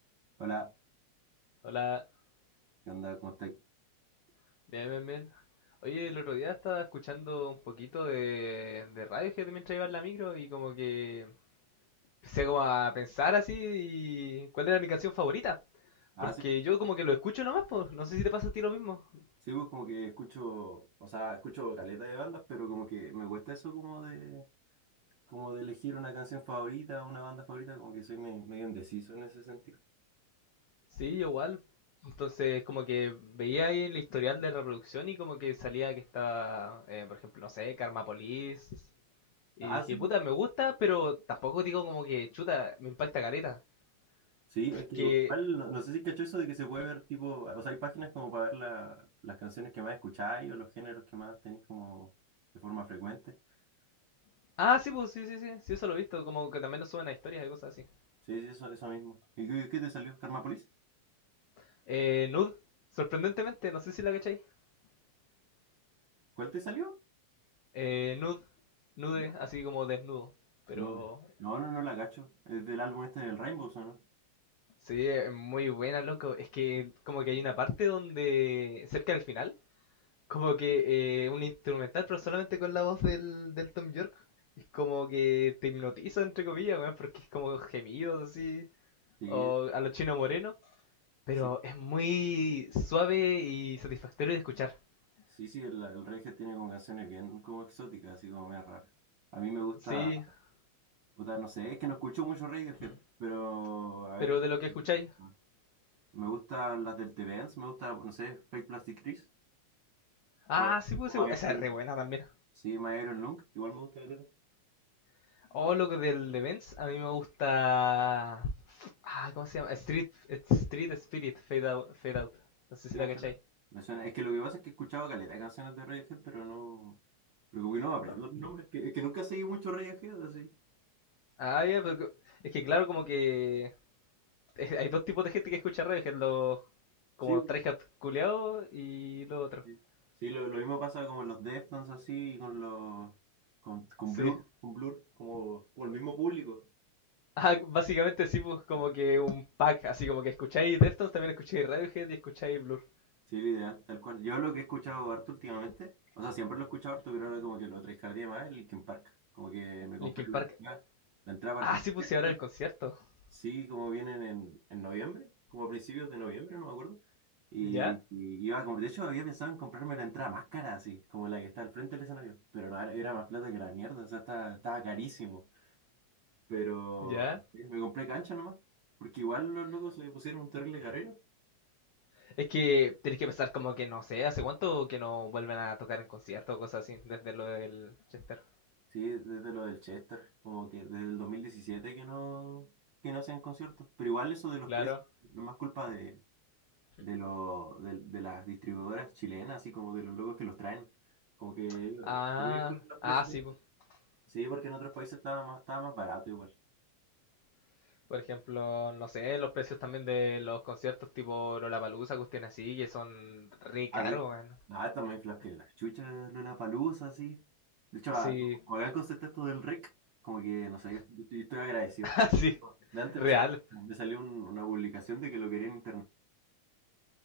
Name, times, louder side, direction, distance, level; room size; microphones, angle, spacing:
voice 1, 0.4-0.7 2.9-3.6 16.2-16.4 19.4-24.4 25.3-29.8 39.6-40.1 44.5-52.1 52.5-53.3 58.3-60.6 66.4-67.0 69.1-69.3 70.7-71.1 71.4-74.0 89.2-89.5 91.4-91.5 95.4-98.9 99.3-100.1 101.2-104.3 105.2-105.3 106.1-109.2 110.6-110.7 111.1-111.6 112.6-114.3 122.9-123.3 123.7-127.0 127.5-130.5 137.2-137.5 139.6-139.8 140.2-143.1 143.6-146.6 153.3-155.9 156.2-159.0 159.3-160.8 161.3-161.8 163.3-167.0 167.5-175.4 176.5-177.3 177.5-178.6 179.0-181.2 188.9-192.7 193.0-194.9 195.3-196.2 197.0-200.9 201.4-203.4 204.3-206.5 213.9-214.2 214.7-217.4 217.9-218.4 218.7-219.9 220.2-222.1 222.9-223.4 223.7-226.0, right 5 dB, 65° right, 1.1 m, -39 dB
voice 2, 1.6-2.0 4.7-5.3 5.8-11.3 12.2-15.6 16.2-19.0 30.9-31.6 32.0-38.7 39.6-39.8 40.1-43.6 45.0-45.3 54.6-57.8 61.9-62.5 62.9-64.4 67.7-68.4 69.0-70.3 70.7-71.2 74.8-79.5 80.3-84.1 84.7-88.6 89.3-90.5 91.3-94.8 99.9-100.2 102.8-102.9 104.2-105.1 110.5-112.3 115.5-122.3 122.7-123.3 131.4-133.7 134.6-136.6 137.2-137.7 138.0-139.6 144.2-144.3 147.4-152.8 160.0-160.4 161.6-163.0 167.6-167.9 177.0-177.4 182.2-188.4 194.7-195.0 202.1-203.4 208.1-214.4 218.1-218.6 222.0-222.6 223.2-223.6, left 6 dB, 80° left, 1.3 m, -33 dB
5.5 x 2.2 x 3.7 m
omnidirectional pair, 3.3 m